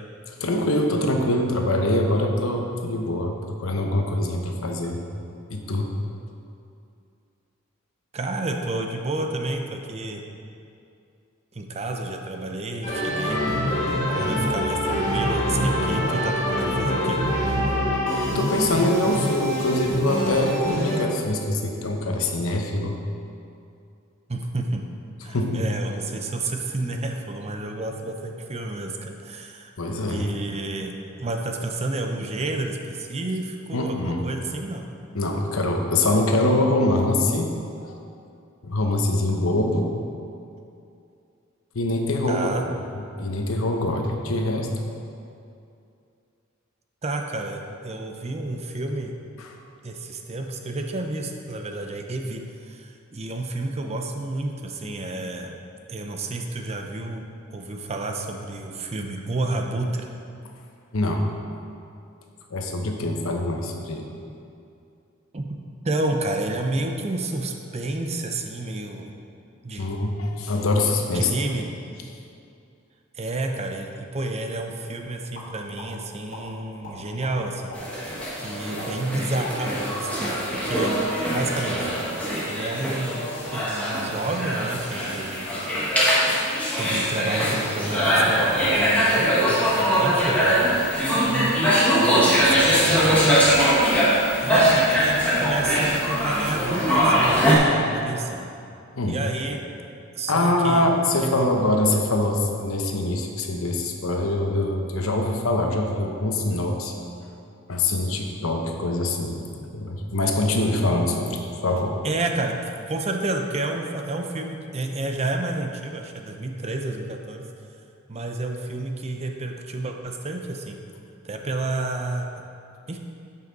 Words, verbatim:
Tranquilo, tô tranquilo, trabalhei, agora eu tô, tô de boa, procurando alguma coisinha pra fazer. E tu? Cara, eu tô de boa também, tô aqui em casa, já trabalhei, cheguei, agora ficar mais tranquilo, assim, que tu tá procurando fazer o quê? Tô pensando em ver um filme, inclusive vou até pedir indicações que você que é um cara cinéfilo. É, eu não sei se eu sou cinéfilo, mas eu gosto bastante de filme mesmo, cara. Pois é. E... Mas tá pensando em algum gênero específico, alguma Uhum. coisa assim, não? Não, eu quero, eu só não quero romance, romancezinho bobo, e nem terror, Ah, e nem terror gore, de resto. tá, cara, eu vi um filme esses tempos que eu já tinha visto, na verdade, aí revi. E é um filme que eu gosto muito, assim, é... Eu não sei se tu já viu, ouviu falar sobre o filme O Abutre. Não, é sobre o que? Me fale mais sobre ele. Então, cara, ele é meio que um suspense, assim, meio de Hum, adoro suspense. crime. É, cara, ele, pô, ele é um filme, assim, pra mim, assim, genial, assim. E bem bizarro, assim, porque, basicamente, ele é um, um jovem, né, que ele trabalha como jornalista na Índia, e só que ele começa a trabalhar com desvio da polícia. E Hum. aí, só que, Ah, você falou agora, você falou nesse início que você deu esse spoiler, eu, eu, eu já ouvi falar, eu já vi algumas sinopse, assim, no TikTok, coisa assim. Mas continue falando sobre, por favor. é, cara, com certeza, porque é um, é um filme, é, é- já é mais antigo, acho que é dois mil e treze, dois mil e quatorze, mas é um filme que repercutiu ba- bastante, assim, até pela,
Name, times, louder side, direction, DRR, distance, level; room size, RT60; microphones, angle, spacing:
voice 1, 0.3-5.0 5.5-6.1 14.2-14.3 18.2-23.0 25.3-25.6 29.8-30.3 33.7-34.3 35.1-37.5 37.8-38.0 38.6-39.9 41.7-42.7 43.2-44.7 49.4-49.5 60.9-61.3 62.5-64.0 69.8-71.3 98.9-99.2 100.3-106.9 107.7-109.4 109.7-112.0, left 2 dB, 85° left, 3 dB, 0.9 m, -24 dB
voice 2, 8.1-10.2 11.5-13.4 14.1-17.2 24.3-24.8 25.2-29.7 30.1-30.9 31.2-34.8 42.3-42.7 47.0-49.1 49.8-55.5 55.9-60.1 65.3-65.6 65.8-69.1 69.6-69.9 71.1-71.7 73.1-77.7 78.0-81.0 81.3-81.9 82.5-85.4 86.8-90.8 91.1-94.0 94.4-98.5 99.0-99.6 100.1-100.9 101.2-101.5 112.0-117.4 118.1-120.8 121.2-122.3 122.9-123.0, right 2 dB, 30° right, 3 dB, 0.6 m, -30 dB
sound 1, 12.8-21.0, equal, 35° left, 1.9 m, -24 dB
sound 2, 75.3-75.9 76.3-76.4 76.8-77.3 77.7-77.8 78.2-78.3 78.8-78.9 79.3-80.5 80.7-80.9 81.3-81.6, left 2 dB, 60° left, 2.1 m, -39 dB
sound 3, 77.7-97.6, equal, 5° left, 1.5 m, -22 dB
10.5 x 5.6 x 4.0 m, 2.5 s
head